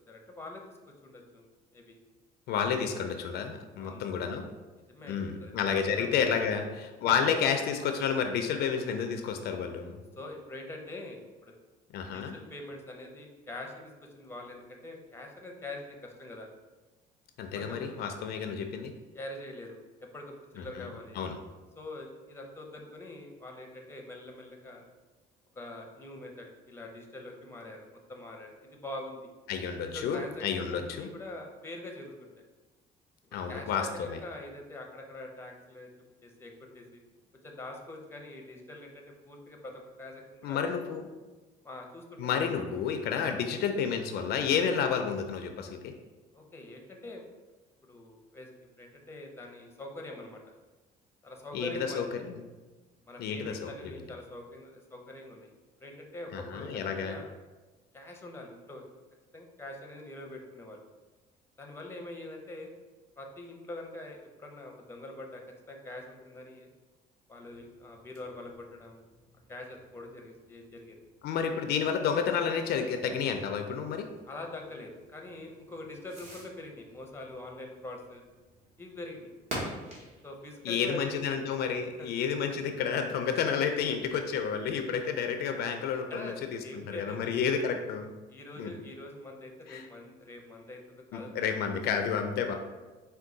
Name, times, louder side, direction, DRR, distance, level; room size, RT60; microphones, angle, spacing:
voice 1, 0.1-0.6 1.0-1.4 1.7-2.0 3.8-4.1 4.9-5.6 5.9-6.1 10.2-11.5 12.1-16.5 17.6-18.0 19.1-21.2 21.8-24.8 25.5-29.3 29.8-32.3 33.3-35.9 36.2-37.0 37.4-40.6 41.6-42.7 46.3-47.2 47.8-48.5 48.8-50.4 51.2-52.3 53.1-55.5 55.8-57.3 57.9-58.8 59.3-60.8 61.6-62.7 63.2-65.4 65.7-66.7 67.3-69.0 69.5-71.0 74.3-78.2 78.8-79.3 80.2-81.0 81.3-81.4 82.0-82.1 86.1-86.4 86.6-87.5 88.3-90.8 91.1-91.5, left 2 dB, 15° left, 2 dB, 0.6 m, -44 dB
voice 2, 2.5-4.4 5.1-10.0 11.9-12.3 17.4-18.9 20.6-20.9 21.2-21.4 29.5-31.1 33.3-34.2 40.4-41.0 42.2-45.9 51.5-52.3 53.2-54.0 56.3-57.1 71.2-74.1 80.6-88.1 88.6-88.7 89.7-89.9 91.1-92.5, left 7 dB, 70° left, 5 dB, 0.4 m, -30 dB
Fireworks, 67.4-82.0, right 1 dB, 45° right, 1.2 m, -48 dB
4.5 x 2.3 x 3.8 m, 1.2 s
cardioid pair, 110°, 17 cm